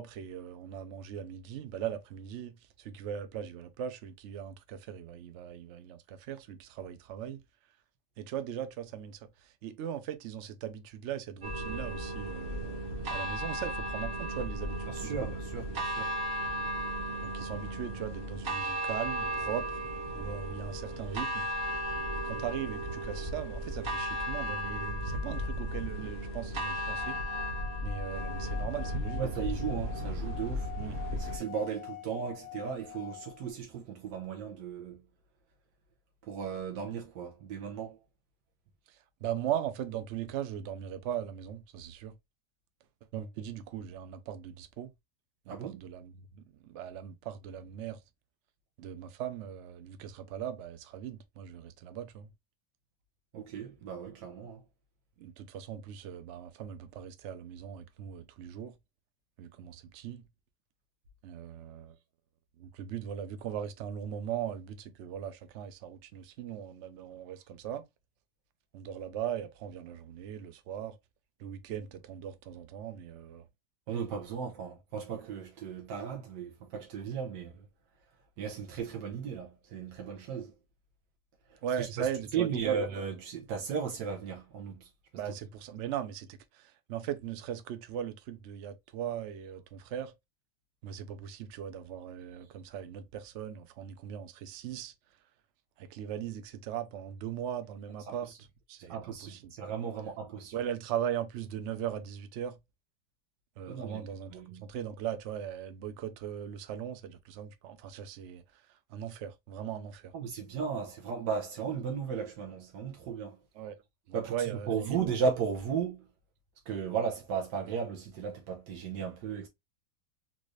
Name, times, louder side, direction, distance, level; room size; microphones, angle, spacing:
voice 1, 0.0-7.4 8.2-12.8 13.1-15.2 17.2-19.7 20.1-21.5 22.2-27.2 27.8-29.2 29.5-29.6 30.8-31.0 38.9-42.1 43.1-44.9 45.5-48.0 48.8-52.3 55.2-58.8 59.4-60.3 61.2-61.9 62.6-67.8 68.7-71.0 71.4-73.5 81.6-82.8 85.2-90.1 90.8-94.9 95.8-98.3 98.7-99.5 100.5-102.6 103.6-108.6 108.9-110.1 113.5-113.8 114.1-115.0, right 9 dB, 65° right, 0.7 m, -39 dB
sound 1, 11.4-31.4, equal, 45° right, 1.0 m, -35 dB
voice 2, 14.9-16.1 29.1-30.7 31.2-35.0 36.2-38.0 45.5-45.8 53.3-54.6 73.9-77.6 78.4-80.5 81.5-82.1 82.3-84.9 98.1-98.4 98.8-100.6 103.7-104.0 104.3-104.7 110.1-113.4 114.1-114.3 114.7-116.1 116.7-119.5, right 6 dB, 90° right, 1.4 m, -35 dB
Singing / Glass, 26.9-33.5, left 17 dB, 90° left, 0.5 m, -46 dB
3.9 x 2.5 x 3.0 m
omnidirectional pair, 1.8 m